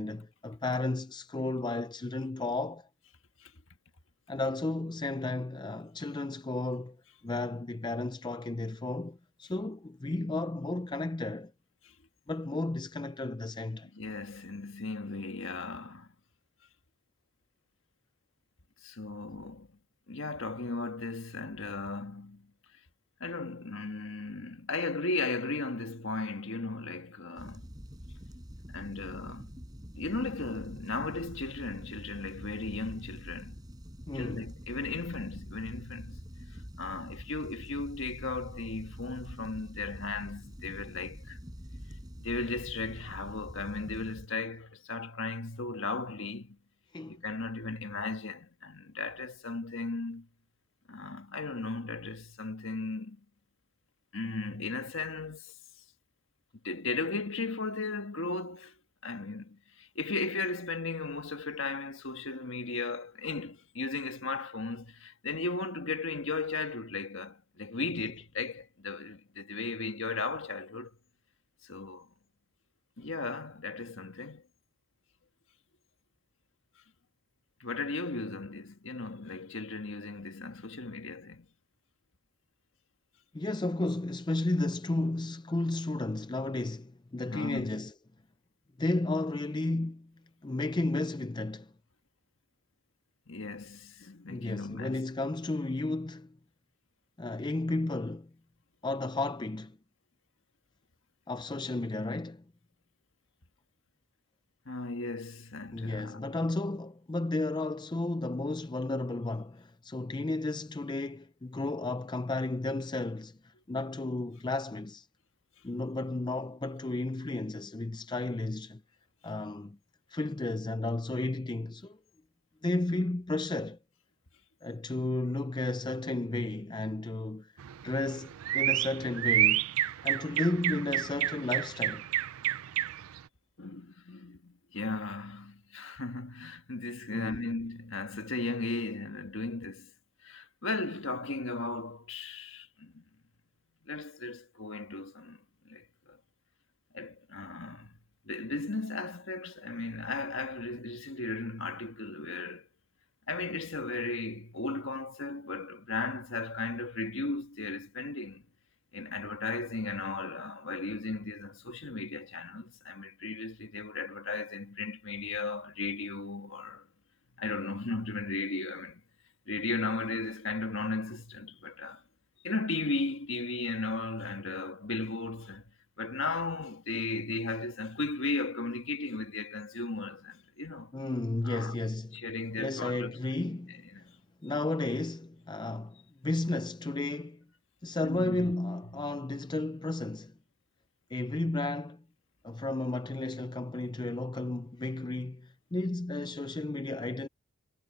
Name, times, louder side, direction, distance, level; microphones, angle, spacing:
voice 1, 0.0-2.9 4.3-7.0 7.2-11.5 12.3-13.9 34.1-34.5 46.9-47.2 83.3-87.9 88.8-90.1 90.4-91.7 94.3-96.3 97.2-98.3 98.8-99.8 101.3-102.4 105.7-115.1 115.6-118.8 119.2-119.8 120.1-122.0 122.6-123.8 124.6-127.5 127.8-129.7 130.0-132.1 137.1-137.5 180.9-182.2 182.6-184.1 184.4-187.4 187.8-190.3 191.1-192.0 192.4-197.3, left 2 dB, 20° left, 0.4 m, -33 dB
voice 2, 13.9-16.1 18.8-19.7 20.1-22.5 23.2-27.7 28.7-29.5 30.0-33.5 34.1-36.2 36.8-41.4 42.2-46.6 47.1-50.3 50.9-53.2 54.1-55.6 56.6-71.0 71.6-72.1 73.0-74.4 77.6-81.5 87.3-87.7 93.3-95.0 104.6-106.3 133.6-139.9 140.2-143.0 143.8-146.2 146.9-148.0 148.3-152.7 153.3-158.4 158.9-166.9 167.4-169.0 169.5-172.0 172.4-175.6 176.0-180.9 181.4-181.7 182.1-183.2 183.7-184.0 188.0-188.5, left 3 dB, 60° left, 1.5 m, -36 dB
sound 1, 27.4-44.3, equal, 15° right, 6.5 m, -46 dB
sound 2, 127.6-133.2, right 13 dB, 75° right, 0.4 m, -29 dB
head